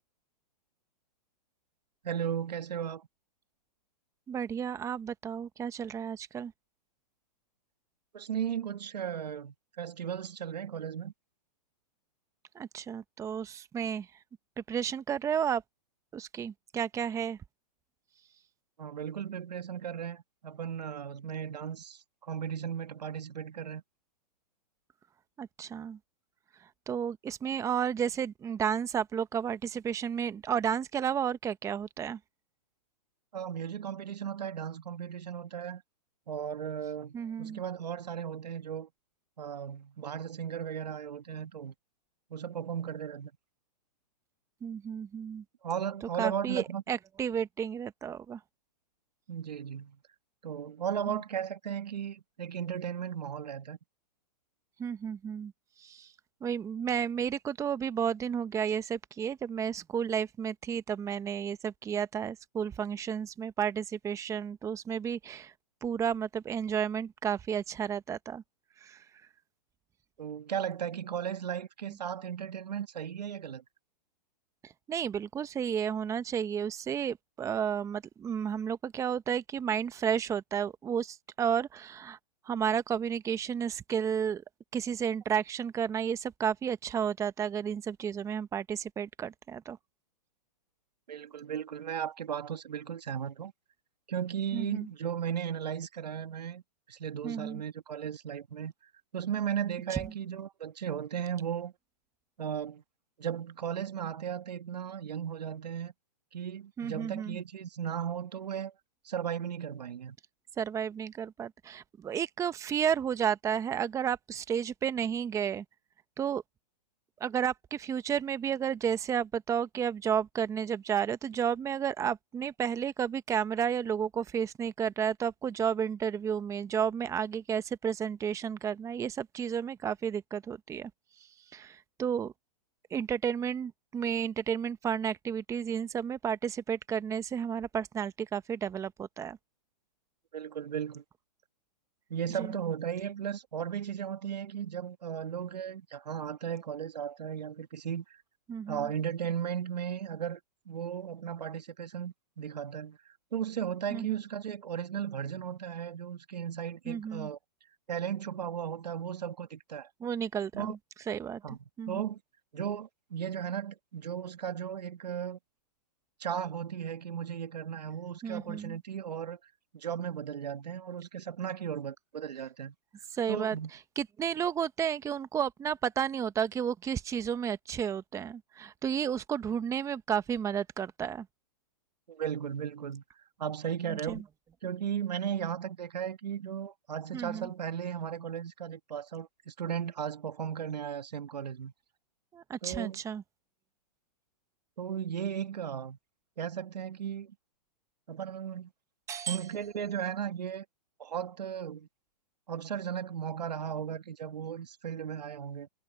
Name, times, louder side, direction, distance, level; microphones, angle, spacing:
voice 1, 2.0-3.1 8.1-11.1 18.8-23.8 33.3-35.8 36.3-38.9 39.4-41.7 42.3-43.3 45.6-46.8 49.3-50.0 50.4-53.8 70.2-73.6 91.1-93.5 94.1-96.6 96.9-98.7 99.1-101.7 102.4-102.8 103.2-105.9 106.3-108.7 109.0-110.2 140.3-141.0 142.1-148.0 148.7-150.4 150.7-153.0 153.3-157.4 157.9-159.9 160.5-160.8 161.4-161.6 161.9-162.2 162.5-165.4 166.2-169.4 169.7-172.7 173.3-173.7 182.1-183.0 183.4-184.2 184.6-191.7 192.6-193.0 194.8-196.0 196.4-197.4 198.1-198.7 199.3-200.7 201.0-201.9 202.5-205.7, right 9 dB, 80° right, 1.9 m, -36 dB
voice 2, 4.3-6.5 12.5-14.1 14.7-15.6 16.1-17.4 25.4-26.0 26.6-32.2 37.1-37.6 44.6-45.4 46.2-48.4 51.1-51.2 54.8-55.5 55.8-56.1 56.4-65.5 65.8-68.4 68.8-69.1 71.9-72.0 74.6-82.2 82.4-84.4 84.7-89.8 94.5-94.9 97.2-97.6 99.9-100.0 106.8-107.4 110.6-115.6 116.2-116.4 117.2-130.9 131.2-132.3 132.9-139.4 142.4-142.6 148.5-148.9 153.9-154.1 156.9-157.3 160.0-160.8 161.1-162.1 168.2-168.8 173.1-173.6 174.0-181.3 183.9-184.2 187.1-187.5 192.3-193.2 199.1-199.4, right 8 dB, 15° right, 1.0 m, -32 dB
hypercardioid pair, 135°, 21 cm